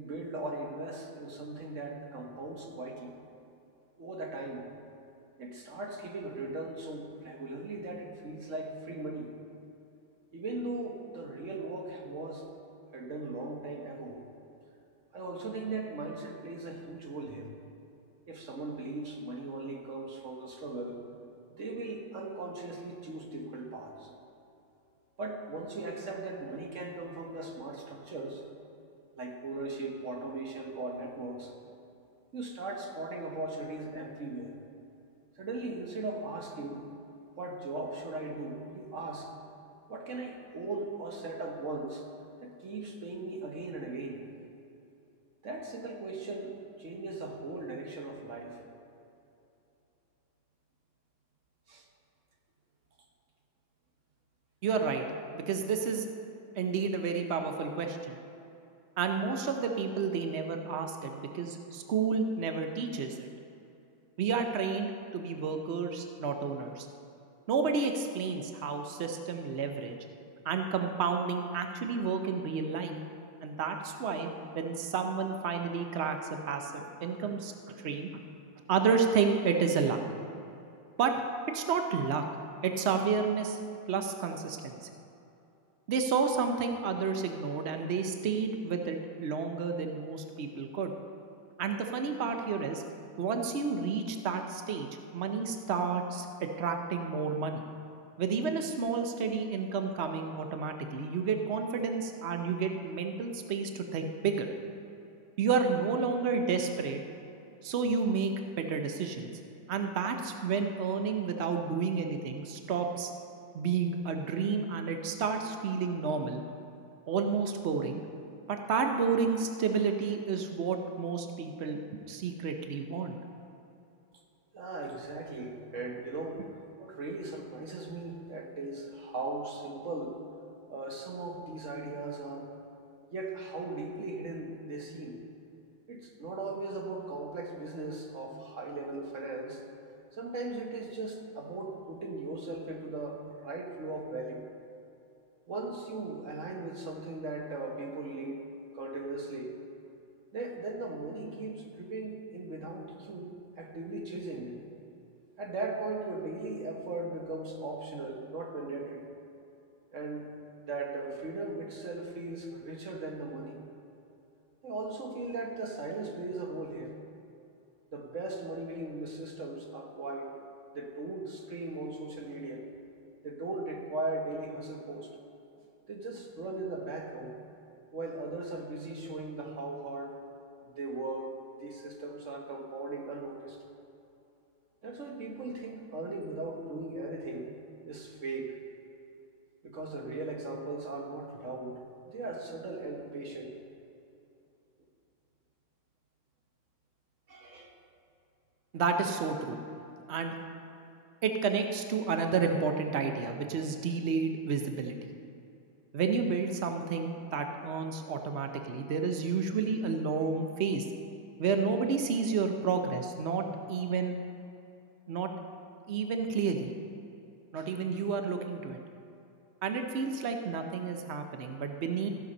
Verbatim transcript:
build or invest in something that compounds quietly over the time, it starts giving returns so regularly that it feels like free money, even though the real work was done a long time ago. I also think that mindset plays a huge role here. If someone believes money only comes from the struggle, they will unconsciously choose difficult paths. But once you accept that money can come from the smart structures like ownership, automation, or networks, you start spotting opportunities everywhere. Suddenly, instead of asking, what job should I do? You ask, what can I own or set up once that keeps paying me again and again? That single question changes the whole direction of life. You are right, because this is indeed a very powerful question. And most of the people they never ask it because school never teaches it. We are trained to be workers, not owners. Nobody explains how system leverage and compounding actually work in real life. And that's why when someone finally cracks a passive income stream, others think it is a luck. But it's not luck, it's awareness plus consistency. They saw something others ignored and they stayed with it longer than most people could. And the funny part here is, once you reach that stage, money starts attracting more money. With even a small steady income coming automatically, you get confidence and you get mental space to think bigger. You are no longer desperate, so you make better decisions. And that's when earning without doing anything stops being a dream and it starts feeling normal, almost boring. But that boring stability is what most people secretly want. Ah, exactly. And you know, what really surprises me that is how simple uh, some of these ideas are, yet how deeply hidden they seem. It's not always about complex business of high level finance. Sometimes it is just about putting yourself into the right flow of value. Once you align with something that uh, people need continuously, then, then the money keeps dripping in without you actively chasing it. At that point, your daily effort becomes optional, not mandatory, and that uh, freedom itself feels richer than the money. I also feel that the silence plays a role here. The best money making systems are quiet. They don't scream on social media. They don't require daily hustle post. They just run in the background while others are busy showing the how hard they work. These systems are compounding unnoticed. That's why people think earning without doing anything is fake because the real examples are not loud. They are subtle and patient. That is so true. And it connects to another important idea, which is delayed visibility. When you build something that earns automatically, there is usually a long phase where nobody sees your progress, not even not even clearly, not even you are looking to it. And it feels like nothing is happening, but beneath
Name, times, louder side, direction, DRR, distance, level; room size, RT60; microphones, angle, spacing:
voice 1, 0.0-3.1 4.0-4.6 5.4-9.3 10.3-12.5 12.9-14.2 15.1-17.5 18.3-21.0 21.5-24.1 25.2-28.4 29.2-31.5 32.3-34.5 35.4-36.8 37.4-39.3 39.9-42.0 42.4-44.2 45.4-48.6 51.7-51.9 124.5-126.5 126.8-130.2 130.7-132.5 133.1-135.2 135.9-139.6 140.1-144.4 145.5-148.5 148.7-149.6 150.3-153.3 153.6-154.5 155.4-159.1 159.9-160.3 160.7-163.6 164.6-167.0 167.9-170.3 170.7-172.7 173.2-175.1 175.9-177.3 177.9-180.2 180.6-181.3 181.6-183.6 184.8-187.5 187.8-188.6 189.6-193.5 197.3-197.7, right 2 dB, 45° right, 1 dB, 1.4 m, -38 dB
voice 2, 54.6-55.0 55.3-56.1 56.6-58.2 59.0-63.3 64.2-66.9 67.5-70.0 70.4-72.9 73.4-74.3 74.5-78.2 78.7-80.0 81.0-81.2 81.5-82.2 82.6-83.6 83.9-84.8 85.9-90.9 91.6-92.8 93.2-97.6 98.2-104.5 105.4-107.0 107.6-109.3 109.7-113.1 113.5-116.4 117.1-118.0 118.5-121.8 122.1-123.2 198.7-199.6 200.1-200.4 201.2-204.9 205.9-210.9 211.4-214.1 215.1-215.3 215.9-216.7 217.5-218.8 219.6-222.1, right 5 dB, 80° right, 5 dB, 0.6 m, -31 dB
14.5 x 6.8 x 5.4 m, 2.8 s
omnidirectional pair, 2.2 m